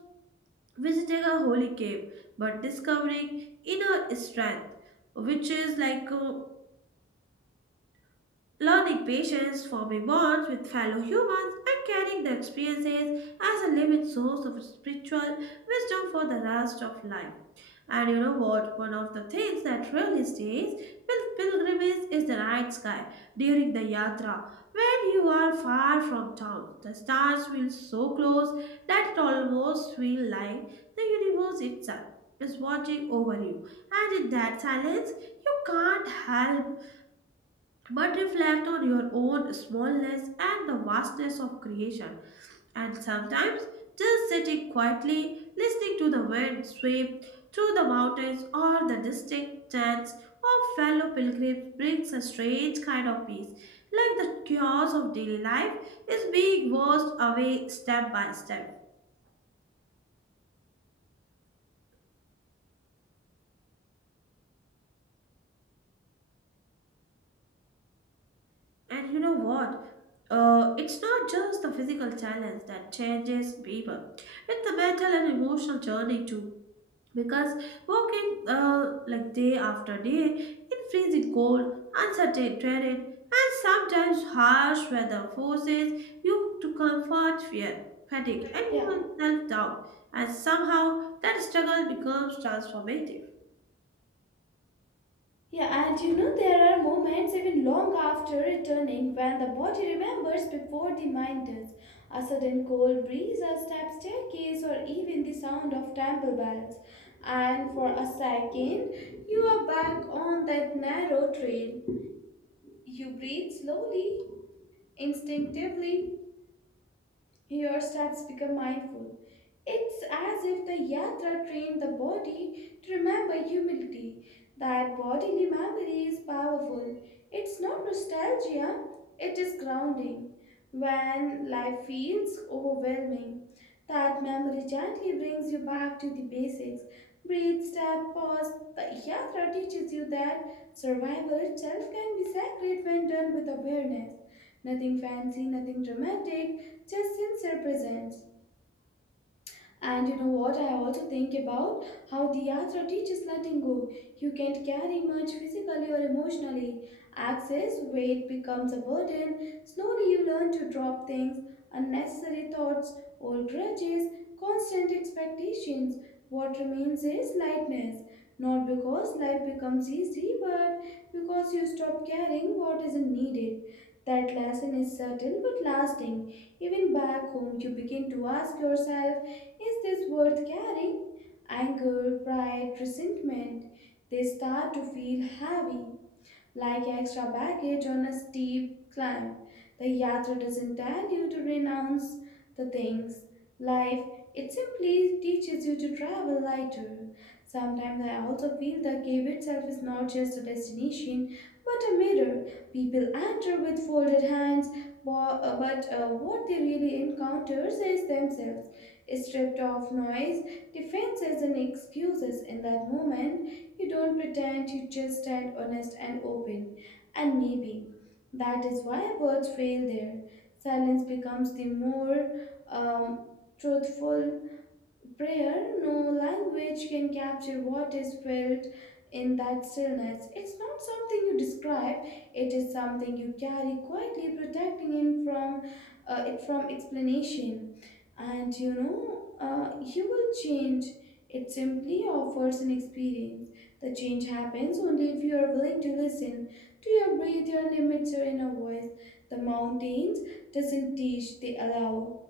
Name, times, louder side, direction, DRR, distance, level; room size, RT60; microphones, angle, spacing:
voice 1, 0.8-2.0 2.4-3.3 3.7-4.6 5.2-6.4 8.6-17.3 17.6-24.5 24.7-30.6 31.0-32.0 32.4-33.6 33.9-35.1 35.5-36.7 37.9-43.6 44.0-47.1 47.5-50.1 50.4-55.8 56.1-58.7 68.9-69.8 70.3-76.5 77.1-83.0 83.3-87.8 88.1-89.8 90.1-93.2, right 3 dB, 60° right, 6 dB, 0.3 m, -28 dB
voice 2, 88.4-89.1 95.5-111.8 112.6-114.4 115.0-116.0 117.5-118.1 118.4-119.1 119.7-126.9 127.3-128.8 129.2-130.3 130.7-138.5 138.8-140.4 140.8-144.1 144.3-148.1 149.5-161.4 161.7-162.8 163.2-164.0 164.4-165.9 166.3-167.9 168.4-180.9 181.5-183.6 184.1-185.9 186.2-188.6 189.0-192.1 192.6-193.1 193.6-194.0 194.3-211.7 211.9-217.9 218.3-220.2 220.6-223.1 223.6-224.3 225.2-240.9 241.3-252.1, left 1 dB, 35° left, 0 dB, 0.5 m, -30 dB
2.6 x 2.4 x 3.4 m, 0.87 s
head